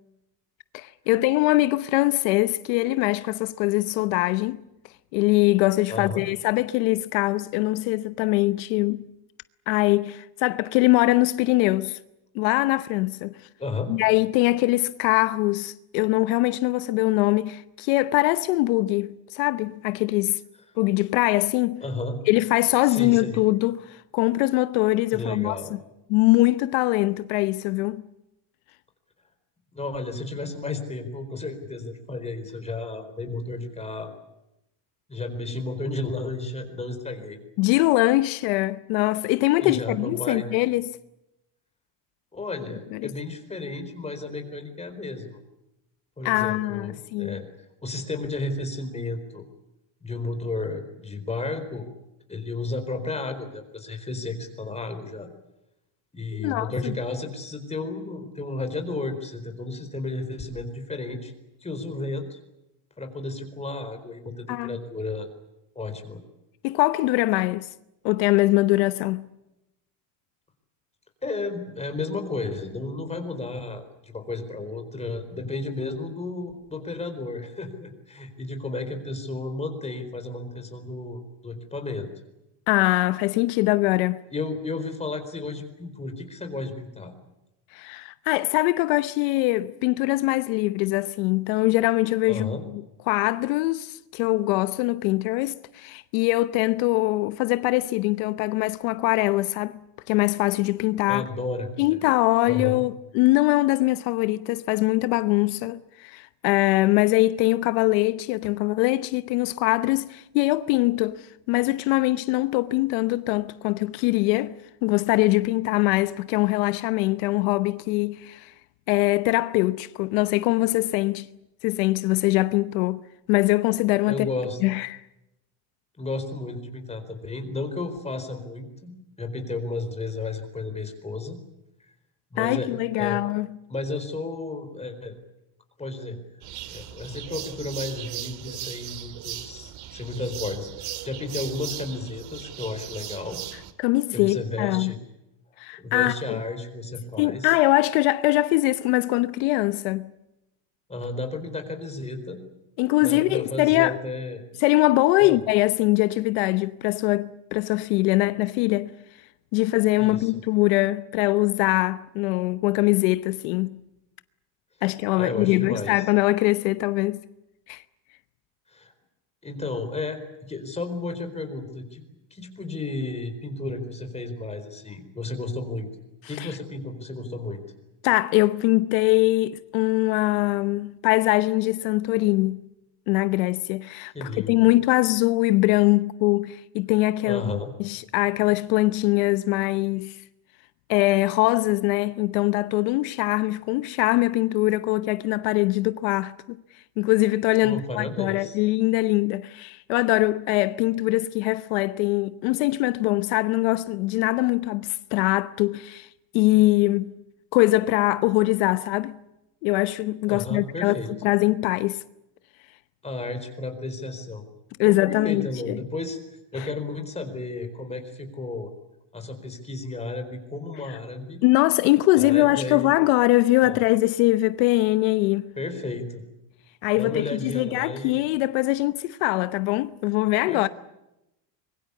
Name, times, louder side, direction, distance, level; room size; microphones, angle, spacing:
voice 1, 0.7-4.6 5.1-9.1 9.7-12.0 12.3-13.4 13.9-20.4 20.8-21.8 22.3-25.6 26.1-28.1 37.6-40.9 42.9-43.1 46.2-47.4 56.4-56.9 64.5-64.8 66.6-67.7 68.0-69.2 82.7-84.2 87.7-99.8 100.1-101.3 101.8-114.5 114.8-118.5 118.9-121.3 121.6-123.0 123.3-124.3 124.6-125.0 132.4-133.5 143.8-144.9 145.6-146.4 147.2-150.1 152.8-154.0 154.6-158.9 159.5-163.8 164.8-167.2 167.7-167.8 176.4-176.5 178.0-182.6 183.1-190.2 190.9-196.6 197.0-206.1 206.3-207.1 207.5-209.2 209.6-212.0 214.8-215.8 216.5-216.7 221.4-225.5 226.8-230.7, left 19 dB, 80° left, 1.0 m, -22 dB
voice 2, 5.9-6.3 13.6-13.9 21.8-22.2 22.8-23.4 25.1-25.7 29.7-34.1 35.1-37.4 39.6-40.5 42.3-45.4 46.2-47.5 47.8-49.5 50.0-51.9 52.3-55.3 56.1-61.3 61.6-62.4 63.0-65.3 65.8-66.2 71.2-82.1 84.3-87.1 92.3-92.6 101.1-102.0 102.5-102.8 124.1-124.6 126.0-131.4 131.8-131.9 132.3-133.2 133.7-135.2 135.8-136.2 136.7-143.4 144.1-145.0 145.8-147.5 150.9-152.4 153.0-154.4 155.2-155.4 160.0-160.3 165.1-166.0 168.7-168.9 169.4-172.0 172.3-175.9 176.3-177.6 184.1-184.7 187.2-187.7 197.6-198.6 210.3-211.1 213.0-214.4 214.8-218.7 219.1-221.4 222.1-222.9 223.6-223.8 225.6-226.2 226.9-228.2 230.5-230.7, left 3 dB, 15° left, 4.4 m, -33 dB
sound 1, 136.4-143.7, right 12 dB, 55° right, 2.2 m, -37 dB
25.0 x 22.5 x 8.4 m
cardioid pair, 150°, 48 cm